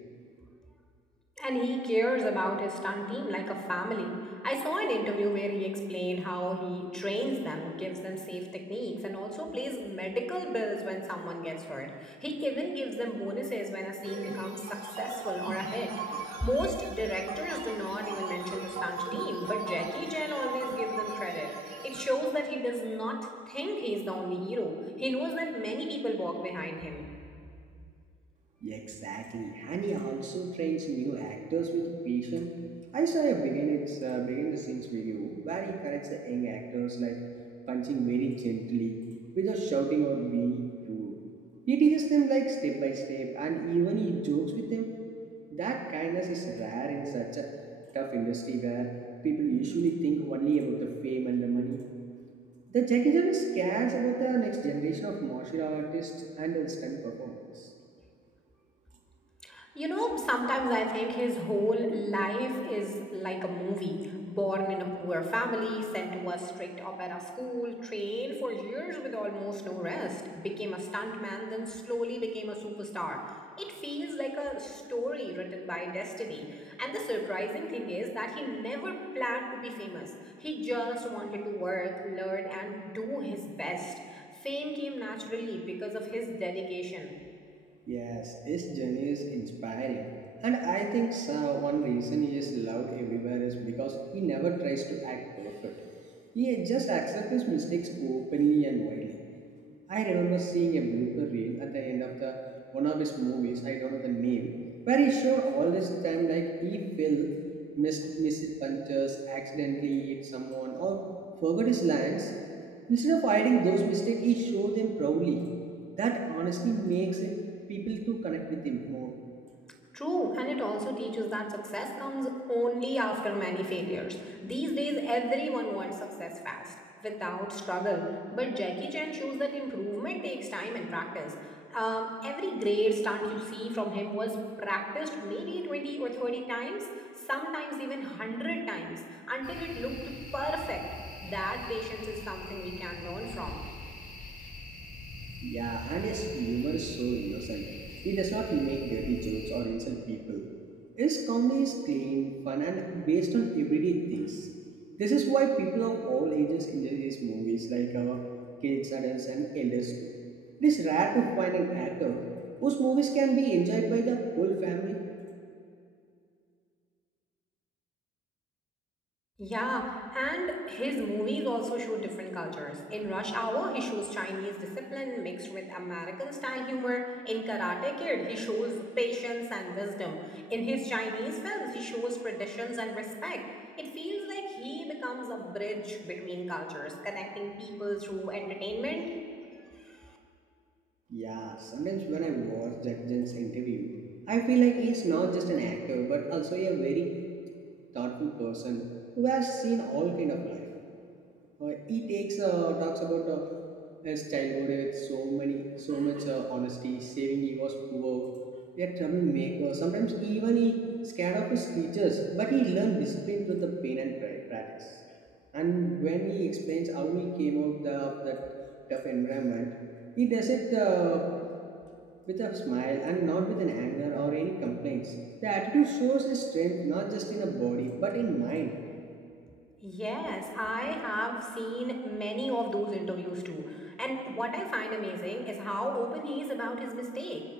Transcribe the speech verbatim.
And he cares about his stunt team like a family. I saw an interview where he explained how he trains them, gives them safe techniques, and also pays medical bills when someone gets hurt. He even gives them bonuses when a scene becomes successful or a hit. Most directors do not even mention the stunt team, but Jackie Chan always gives them credit. It shows that he does not think he is the only hero. He knows that many people walk behind him. Exactly, and he also trains new actors with patience. I saw a beginning, uh, behind the scenes video where he corrects the young actors like punching very gently without shouting or being rude. He teaches them like step by step and even he jokes with them. That kindness is rare in such a tough industry where people usually think only about the fame and the money. The Jackie Chan is cares about the next generation of martial artists and the stunt performers. You know, sometimes I think his whole life is like a movie. Born in a poor family, sent to a strict opera school, trained for years with almost no rest, became a stuntman, then slowly became a superstar. It feels like a story written by destiny. And the surprising thing is that he never planned to be famous. He just wanted to work, learn, and do his best. Fame came naturally because of his dedication. Yes, his journey is inspiring. And I think so, one reason he is loved everywhere is because he never tries to act perfect. He just accepts his mistakes openly and widely. I remember seeing a blooper reel at the end of the one of his movies, I don't know the name, where he showed all this time like he fell, missed, missed punches, accidentally hit someone, or forgot his lines. Instead of hiding those mistakes, he showed them proudly. That honestly makes it people to connect with him more. True, and it also teaches that success comes only after many failures. These days, everyone wants success fast, without struggle. But Jackie Chan shows that improvement takes time and practice. Um, every great stunt you see from him was practiced maybe twenty or thirty times, sometimes even one hundred times, until it looked perfect. That patience is something we can learn from. Yeah, and his humor is so innocent. He does not make dirty jokes or insult people. His comedy is clean, fun, and based on everyday things. This is why people of all ages enjoy his movies, like our kids, adults, and elders too. It is rare to find an actor whose movies can be enjoyed by the whole family. Yeah, and his movies also show different cultures. In Rush Hour, he shows Chinese discipline mixed with American style humor. In Karate Kid, he shows patience and wisdom. In his Chinese films, he shows traditions and respect. It feels like he becomes a bridge between cultures, connecting people through entertainment. Yeah, sometimes when I watch Jack Jen's interview, I feel like he's not just an actor but also a very thoughtful person who has seen all kind of life. Uh, he takes uh, talks about uh, his childhood with so many, so much uh, honesty, saying he was poor, a troublemaker. Sometimes even he scared of his teachers, but he learned discipline through the pain and pra- practice. And when he explains how he came out the, of that tough environment, he does it uh, with a smile and not with an anger or any complaints. The attitude shows his strength not just in a body but in mind. Yes, I have seen many of those interviews too. And what I find amazing is how open he is about his mistake.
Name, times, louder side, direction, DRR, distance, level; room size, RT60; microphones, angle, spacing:
voice 1, 1.4-27.0 59.4-73.2 73.6-87.1 119.9-126.7 127.0-136.9 137.2-140.8 141.2-143.6 169.4-183.4 183.8-189.3 189.6-190.2 229.8-237.4, equal, 5° left, 4 dB, 4.6 m, -33 dB
sound 1, 14.0-22.0, right 4 dB, 65° right, 8.0 m, -38 dB
voice 2, 28.6-32.5 32.9-37.2 37.7-39.0 39.3-41.1 41.7-44.9 45.5-47.5 47.9-48.9 49.2-51.8 52.7-56.1 56.4-57.7 87.9-90.0 90.4-95.8 96.3-99.2 99.9-102.4 102.7-104.5 104.9-107.3 107.8-111.0 111.4-112.3 112.9-115.4 116.0-117.4 117.7-119.1 145.4-147.7 148.0-150.5 151.0-154.5 155.0-158.2 158.6-160.1 160.6-162.2 162.6-165.0 191.1-193.9 194.3-197.1 197.9-198.9 199.2-200.7 201.6-203.5 204.0-208.3 208.8-215.0 215.5-218.4 218.9-219.7 220.2-221.3 222.3-225.2 225.4-228.7, right 5 dB, 45° right, 1 dB, 2.8 m, -29 dB
sound 2, 139.4-149.6, left 2 dB, 55° left, 6.8 m, -43 dB
25.5 x 24.5 x 7.4 m, 2.4 s
cardioid pair, 110°, 17 cm